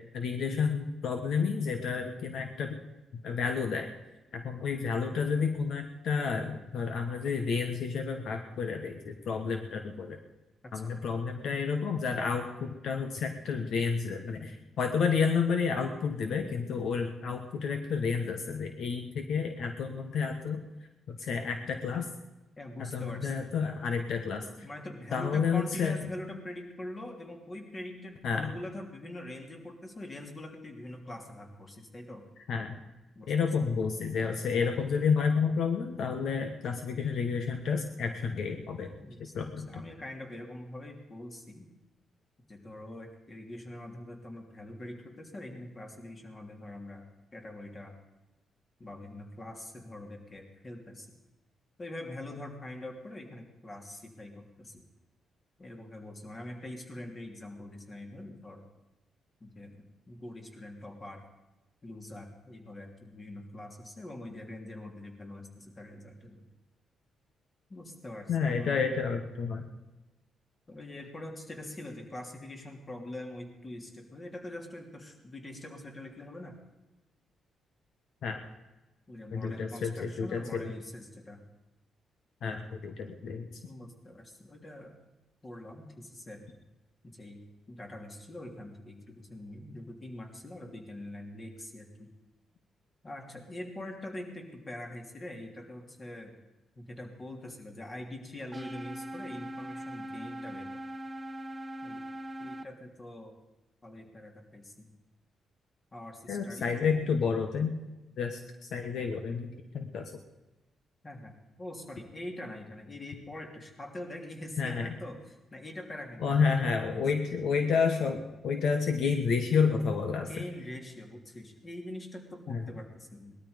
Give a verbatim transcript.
Relation প্রবলেমই যেটা কিনা একটা ভ্যালু দেয়। এখন ওই ভ্যালুটা যদি কোনো একটা, ধর আমরা যদি রেঞ্জ হিসেবে ভাগ করে দিই প্রবলেমটার উপরে, আমাদের প্রবলেমটা এরকম যার আউটপুটটা হচ্ছে একটা রেঞ্জ, মানে হয়তো বা রিয়েল নাম্বারই আউটপুট দিবে, কিন্তু ওর আউটপুটের একটা রেঞ্জ আছে যে এই থেকে এতর মধ্যে এত হচ্ছে একটা ক্লাস, এতর মধ্যে এত আরেকটা ক্লাস। তাহলে হচ্ছে ভ্যালুটা প্রেডিক্ট করলো এবং ওই প্রেডিক্টেড ভ্যালুগুলো ধর বিভিন্ন রেঞ্জে পড়তেছে, ওই রেঞ্জগুলোকে তুই বিভিন্ন ক্লাসে ভাগ করছিস, তাই তো? হ্যাঁ, এরকম বলছি যে হচ্ছে এরকম যদি হয় কোনো প্রবলেম, তাহলে ক্লাসিফিকেশন রিগ্রেশন টেস্ট একসঙ্গে হবে। আমি কাইন্ড অফ এরকম ভাবে বলছি যে ধরো রিগ্রেশনের মাধ্যমে তো আমরা ভ্যালু প্রেডিক্ট করতেছি, আর এখানে ক্লাসিফিকেশনের মাধ্যমে আমরা ক্যাটাগরিটা বা বিভিন্ন ক্লাসে ধর ওদেরকে ফেলতেছি। তো এইভাবে ভ্যালু ধর ফাইন্ড আউট করে এখানে ক্লাসিফাই করতেছি, এরকম ভাবে বলছি। মানে আমি একটা স্টুডেন্টের এক্সাম্পল দিয়েছিলাম, এইভাবে ধর যে গুড স্টুডেন্ট, টপার, লুজার, এইভাবে আর কি বিভিন্ন ক্লাস আছে এবং ওই যে রেঞ্জের মধ্যে যে ভ্যালু আসতেছে তার রেজাল্ট বুঝতে পারছি। হ্যাঁ, এটা এটা তবে এরপরে হচ্ছে যেটা ছিল যে classification problem with two step, এটা তো জাস্ট দুইটা স্টেপ আছে, এটা লিখলে হবে না? হ্যাঁ, দুইটা স্টেপ, দুইটা স্টেপ, যেটা হ্যাঁ দুইটা লিখছি, বুঝতে পারছি। ওইটা পড়লাম থিসিসের যেই ডাটাবেস ছিল ওইখান থেকে একটু কিছু নিয়ে, যেহেতু তিন মার্ক ছিল আর দুইটা লাইন লিখছি আর কি। আচ্ছা, এরপরেরটাতে একটু একটু প্যারা খাইছি রে। এইটাতে হচ্ছে যেটা বলতেছিল যে আইডি থ্রি অ্যালগরিদম ইউজ করে ইনফরমেশন গেইনটা বের করে, এইটাতে তো ভালোই প্যারাটা খাইছি। আওয়ার সিস্টেম সাইজ একটু বড়তে, জাস্ট সাইজই বলেন ঠিক আছে। হ্যাঁ হ্যাঁ, ও সরি, এইটা না, এটা না, এর এর পরেরটা সাথেও দেখ এই তো না, এইটা প্যারা খাইছি। ও হ্যাঁ হ্যাঁ, ওই ওইটা সব, ওইটা আছে গেইন রেশিওর কথা বলা আছে, গেইন রেশিও, বুঝছিস? এই জিনিসটা তো পড়তে পারতেছি না।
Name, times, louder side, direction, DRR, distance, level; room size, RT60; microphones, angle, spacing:
voice 1, 0.1-2.8 3.2-3.9 4.3-10.2 10.7-20.6 21.1-22.1 22.9-24.7 25.1-26.1 28.2-28.5 32.5-32.8 33.3-38.9 39.3-39.7 68.3-69.7 78.2-78.4 79.3-80.7 82.4-83.5 106.3-107.8 108.2-110.1 114.6-114.9 116.2-120.3 122.5-122.6, left 5 dB, 70° left, 5 dB, 1.4 m, -30 dB
voice 2, 10.6-10.9 22.6-23.4 24.6-32.3 33.1-33.5 39.0-41.7 42.5-47.0 47.3-47.9 48.8-51.1 51.8-54.8 55.6-58.6 59.4-61.2 61.8-66.4 67.7-68.8 70.7-76.6 79.1-81.4 83.6-85.0 85.4-86.5 87.0-87.4 87.7-92.1 93.0-96.3 96.8-100.7 101.8-102.1 102.4-103.4 103.8-104.9 105.9-106.7 111.0-111.3 111.6-117.1 120.2-123.4, left 1 dB, 30° left, 2 dB, 3.2 m, -44 dB
sound 1, 98.5-102.6, right 1 dB, 15° right, 1.1 m, -40 dB
19.5 x 12.5 x 5.2 m, 1.1 s
cardioid pair, 90°, 0 cm